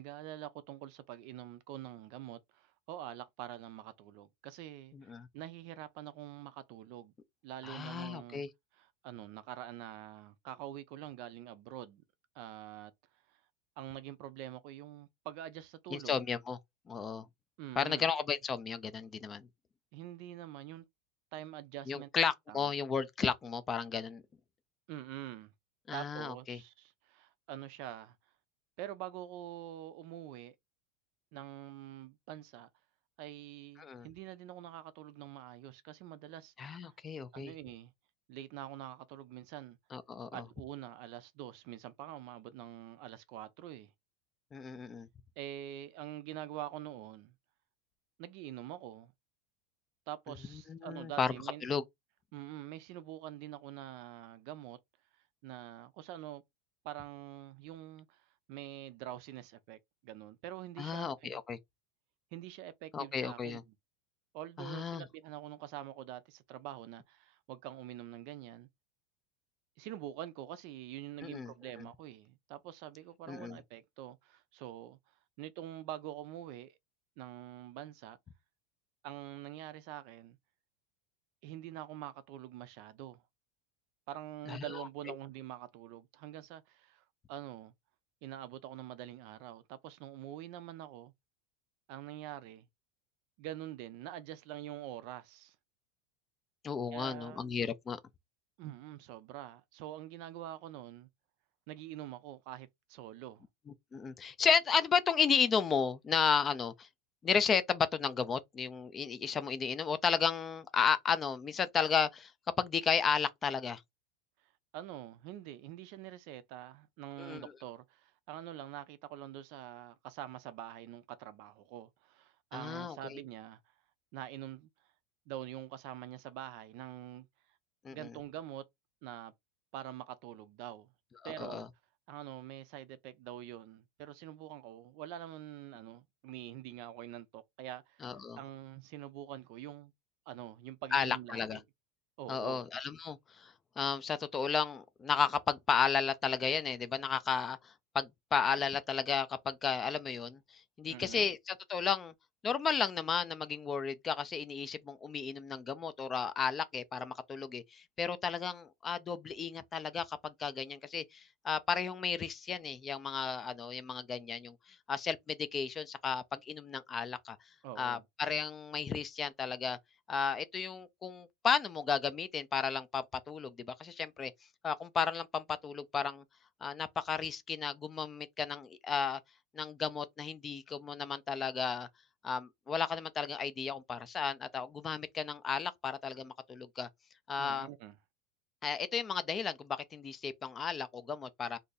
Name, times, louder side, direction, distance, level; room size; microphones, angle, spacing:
voice 1, 0.0-7.1 7.4-8.4 8.7-12.0 12.4-12.9 13.3-13.4 13.8-16.2 17.6-18.1 19.9-20.8 21.3-22.1 22.5-22.7 24.9-25.5 25.9-28.2 28.8-30.5 31.3-32.7 33.2-36.9 37.3-37.9 38.3-39.8 40.3-43.9 45.4-47.3 48.2-49.1 50.1-51.7 52.3-54.8 55.4-56.4 56.8-61.4 62.3-63.6 64.3-68.7 69.8-75.0 75.4-76.8 77.2-78.2 79.0-80.4 81.4-83.2 84.1-87.7 88.2-91.1 91.9-92.7 93.4-95.6 96.9-97.5 98.6-101.1 101.7-103.5 114.7-123.6 124.1-124.7 125.3-127.3 127.9-128.6 129.0-129.3 129.7-130.9 131.2-131.7 132.1-139.9 140.3-141.6 142.2-142.6 150.9-151.3 167.6-168.0 187.4-188.0, right 13 dB, 50° right, 0.4 m, -46 dB
voice 2, 4.9-5.3 7.6-8.5 15.9-16.6 16.9-17.3 17.8-19.5 21.9-24.2 25.9-26.6 33.8-34.1 36.6-37.5 39.9-40.4 44.5-45.1 50.7-51.3 51.6-51.8 60.8-61.6 62.9-63.6 64.6-65.1 71.2-71.5 71.8-71.9 73.3-73.6 84.5-84.9 96.6-98.0 103.9-106.9 107.2-112.3 112.6-113.8 117.2-117.4 122.5-123.2 127.8-128.1 131.2-131.7 138.0-138.4 140.9-141.6 142.3-152.1 152.4-164.6 164.9-167.4 167.8-169.8 170.1-174.3 174.6-176.2 176.6-179.2 179.5-181.9 182.2-186.9 187.3-187.7 188.6-191.6, left 6 dB, 20° left, 0.4 m, -33 dB
2.6 x 2.5 x 3.9 m
supercardioid pair, 165°, 0 cm